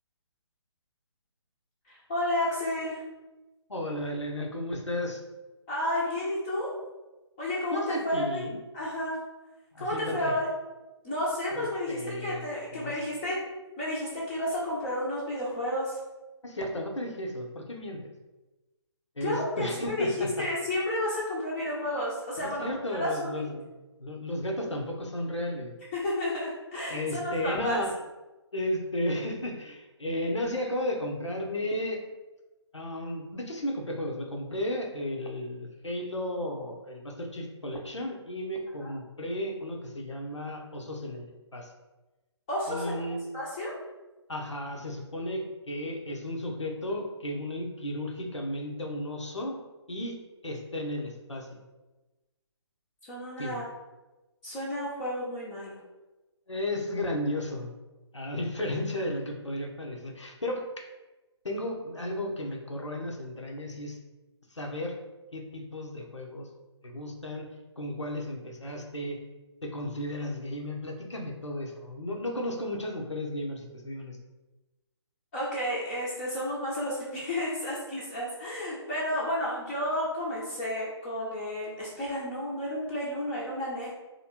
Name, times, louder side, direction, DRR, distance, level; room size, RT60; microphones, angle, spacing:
voice 1, 1.9-3.0 5.7-6.7 7.4-8.5 8.7-9.2 9.8-10.5 11.0-13.4 13.8-16.0 19.2-23.4 25.9-27.8 38.8-38.9 42.5-43.0 43.3-43.7 53.0-53.6 54.4-55.8 75.3-83.9, left 1 dB, 20° left, -7 dB, 0.8 m, -31 dB
voice 2, 3.7-5.2 7.7-8.6 9.7-10.3 11.5-12.9 16.4-18.1 19.2-20.4 22.4-23.7 24.0-25.7 26.9-27.9 28.5-32.0 32.7-41.2 41.5-41.7 42.7-43.2 44.3-49.6 49.9-51.7 53.4-53.6 56.5-57.7 58.1-60.8 61.4-64.0 64.5-64.9 65.3-66.5 66.8-67.5 67.8-69.2 69.6-74.2, left 1 dB, 80° left, 1 dB, 0.9 m, -34 dB
3.2 x 3.0 x 4.3 m, 1.1 s
figure-of-eight pair, 140°, 15 cm